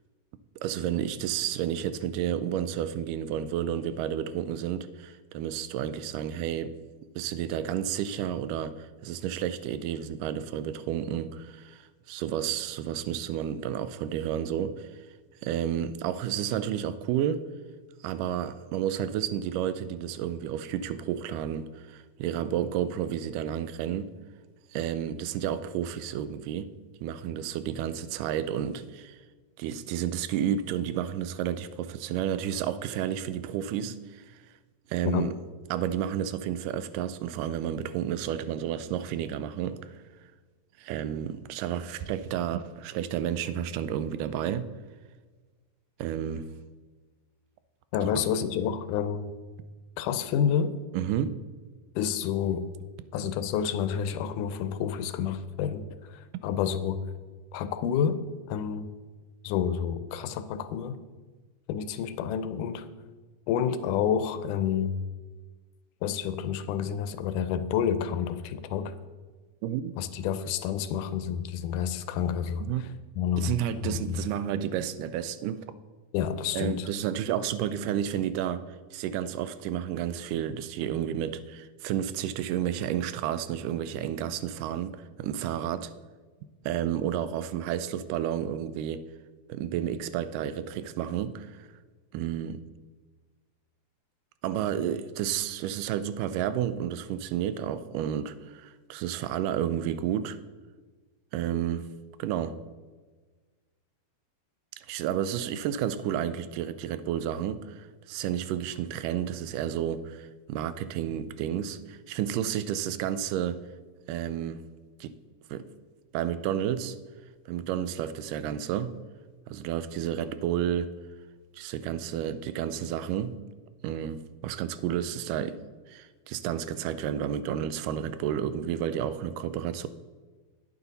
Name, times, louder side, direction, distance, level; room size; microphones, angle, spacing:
voice 1, 0.6-6.8 7.2-15.0 15.4-17.4 18.0-24.1 24.7-26.7 27.0-29.2 29.6-34.4 34.9-35.3 35.7-40.0 40.8-44.7 46.0-46.5 48.0-48.2 50.9-51.4 69.6-69.9 72.6-72.9 73.4-75.7 76.5-85.9 86.7-89.1 89.5-91.7 92.1-92.6 94.4-100.4 101.3-101.9 102.2-102.6 104.8-113.6 114.1-114.6 115.0-115.2 115.5-115.7 116.1-117.0 117.5-119.0 119.5-120.9 121.5-123.4 123.8-125.6 125.9-129.9, right 10 dB, 85° right, 2.1 m, -31 dB
voice 2, 47.9-49.3 50.0-50.8 52.0-52.7 53.1-57.0 57.5-58.2 58.5-58.9 59.4-61.0 61.7-62.9 63.5-65.0 66.0-68.9 70.0-72.6 73.2-73.5 73.8-74.2 76.1-76.9, left 8 dB, 80° left, 2.0 m, -29 dB
9.7 x 9.7 x 4.0 m
omnidirectional pair, 3.8 m